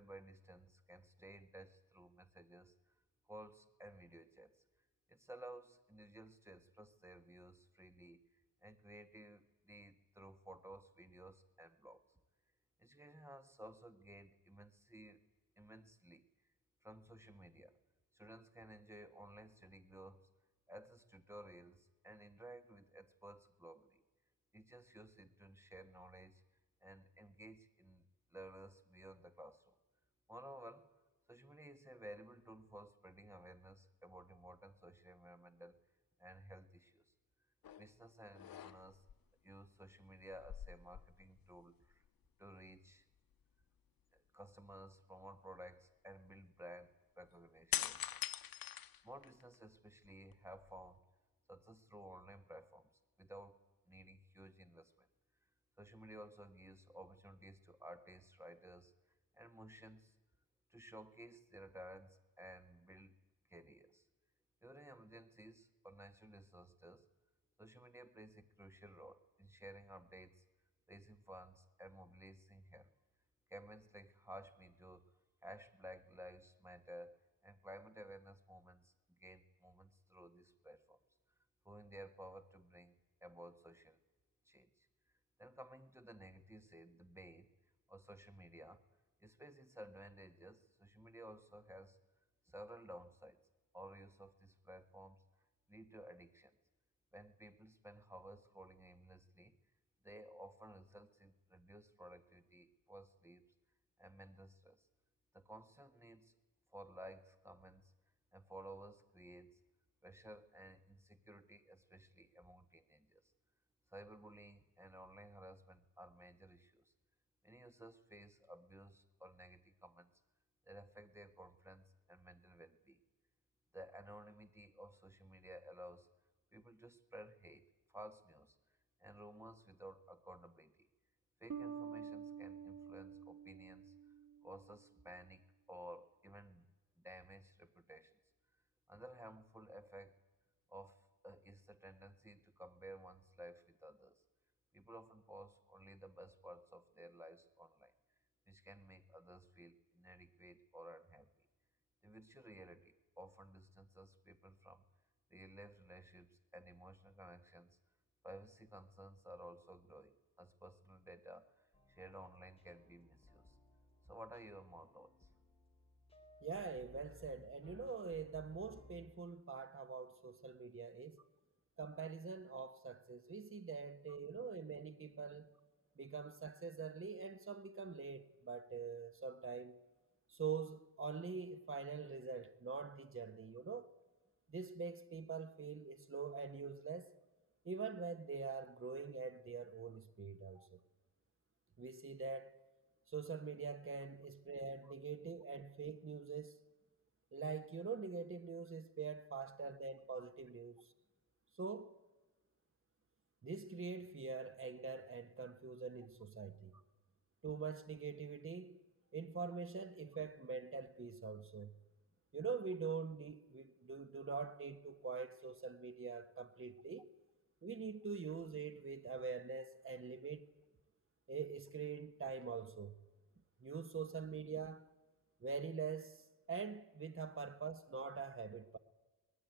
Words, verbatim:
by distance can stay in touch through messages, calls, and video chats. It allows individuals to express their views freely and creatively through photos, videos, and blogs. Education has also gained immensely, immensely from social media. Students can enjoy online study groups, access tutorials, and interact with experts globally. Teachers use it to share knowledge and engage in learners beyond the classroom. Moreover, social media is a valuable tool for spreading awareness about important social, environmental, and health issues. Business and entrepreneurs use social media as a marketing tool to reach customers, promote products, and build brand recognition. Small businesses especially have found success through online platforms without needing huge investment. Social media also gives opportunities to artists, writers, and musicians to showcase their talents and build careers. During emergencies or natural disasters, social media plays a crucial role in sharing updates, raising funds, and mobilizing help. Campaigns like Hash Me Too, Hash Black Lives Matter, and climate awareness movements gain movements through these platforms, proving their power to bring about social change. Then coming to the negative side, the bane of social media, despite its advantages, social media also has several downsides. Overuse of these platforms lead to addictions. When people spend hours scrolling aimlessly, they often result in reduced productivity, poor sleeps, and mental stress. The constant needs for likes, comments, and followers creates pressure and insecurity, especially among teenagers. Cyberbullying and online harassment are major issues. Many users face abuse or negative comments that affect their confidence and mental well being. The anonymity of social media allows people to spread hate, false news, and rumors without accountability. Fake information can influence opinions, causes panic, or even damage reputations. Another harmful effect of uh, is the tendency to compare one's life with others. People often post only the best parts of their lives online, which can make others feel inadequate or unhappy. The virtual reality often distances people from real life relationships and emotional connections. Privacy concerns are also growing as personal data shared online can be misused. So, what are your more thoughts? Yeah, eh, well said. And you know, eh, the most painful part about social media is comparison of success. We see that eh, you know eh, many people become success early and some become late, but uh, sometimes shows only final result, not the journey. You know, this makes people feel slow and useless, even when they are growing at their own speed. Also, we see that social media can spread negative and fake news like you know negative news is spread faster than positive news, so this create fear, anger, and confusion in society. Too much negativity information affect mental peace also. You know, we don't need we do, do not need to quiet social media completely. We need to use it with awareness and limit a screen time also. Use social media very less and with a purpose, not a habit.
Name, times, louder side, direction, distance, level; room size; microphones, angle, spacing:
voice 1, 0.0-2.7 3.3-4.6 5.1-8.2 8.6-12.0 12.8-15.2 15.6-16.2 16.8-17.8 18.1-20.2 20.7-24.0 24.5-26.4 26.8-29.7 30.3-30.9 31.3-35.8 36.2-37.1 37.8-39.0 39.4-42.0 42.4-43.0 44.1-48.2 49.0-51.0 51.5-52.9 53.2-55.1 55.8-58.9 59.3-60.1 60.7-63.1 63.5-64.1 64.6-67.1 67.6-70.4 70.9-72.9 73.5-75.1 75.4-77.2 77.4-81.0 81.6-84.0 84.4-84.9 85.4-87.5 87.9-88.8 89.2-92.0 92.4-93.4 93.7-95.2 95.7-96.5 97.1-99.5 100.0-103.4 104.0-104.9 105.3-106.3 106.7-107.9 108.3-109.6 110.0-113.2 113.9-116.9 117.4-120.1 120.7-123.0 123.7-126.1 126.5-127.6 127.9-128.6 129.0-130.9 131.4-133.9 134.4-135.4 135.7-136.7 137.0-138.1 138.9-140.2 140.7-144.2 144.7-147.9 148.5-151.3 152.0-154.9 155.3-157.8 158.2-163.6 164.0-165.3 190.5-190.7 194.8-194.9 206.7-206.8, right 1 dB, 10° right, 1.4 m, -56 dB
sound 1, 37.6-37.9 38.3-39.1 40.3-41.6 41.9-42.1 47.7-49.5 50.0-50.9, left 10 dB, 85° left, 0.8 m, -43 dB
sound 2, 131.5-134.8, right 7 dB, 60° right, 1.9 m, -49 dB
sound 3, 161.7-169.1, left 2 dB, 15° left, 4.0 m, -63 dB
voice 2, 166.4-171.2 171.8-175.5 176.0-179.8 180.3-183.9 184.5-187.1 187.6-190.8 191.8-192.6 193.1-196.6 197.3-200.7 201.6-201.9 203.4-206.7 207.4-208.8 209.1-211.7 212.3-217.1 217.6-220.5 221.3-223.0 223.6-224.9 225.4-228.8, right 5 dB, 40° right, 1.3 m, -44 dB
23.5 x 19.0 x 9.3 m
wide cardioid pair, 125°, 34 cm